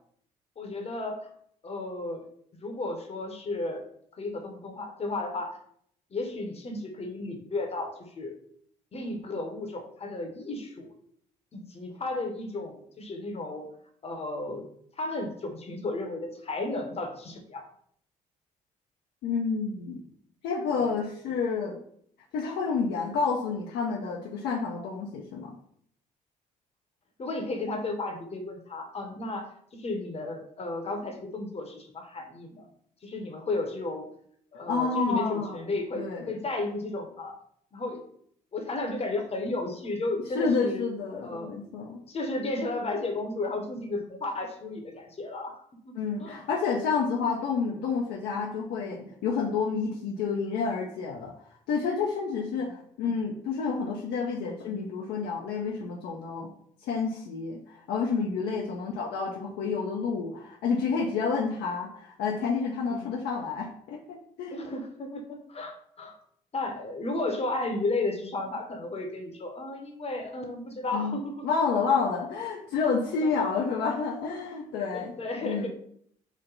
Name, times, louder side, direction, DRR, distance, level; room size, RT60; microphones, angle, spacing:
voice 1, 0.6-1.3 1.6-2.2 2.5-3.8 4.1-5.6 6.1-8.3 8.9-10.9 11.5-13.7 14.0-14.7 15.0-17.6 20.7-21.0 27.2-32.7 33.0-34.1 34.5-37.3 37.7-38.0 38.5-40.8 41.2-41.6 42.1-45.5 45.8-46.4 52.7-52.8 58.4-58.7 62.9-63.2 64.5-66.2 66.5-71.5 73.2-73.3 74.7-75.7, left 2 dB, 35° left, 3 dB, 0.8 m, -33 dB
voice 2, 19.2-20.0 20.4-21.8 22.3-25.6 34.7-35.6 36.0-36.4 40.3-42.0 46.0-51.3 51.7-56.5 56.8-64.6 70.9-75.7, left 5 dB, 65° left, 0 dB, 0.4 m, -29 dB
3.1 x 2.1 x 3.7 m, 0.65 s
hypercardioid pair, 45°, 19 cm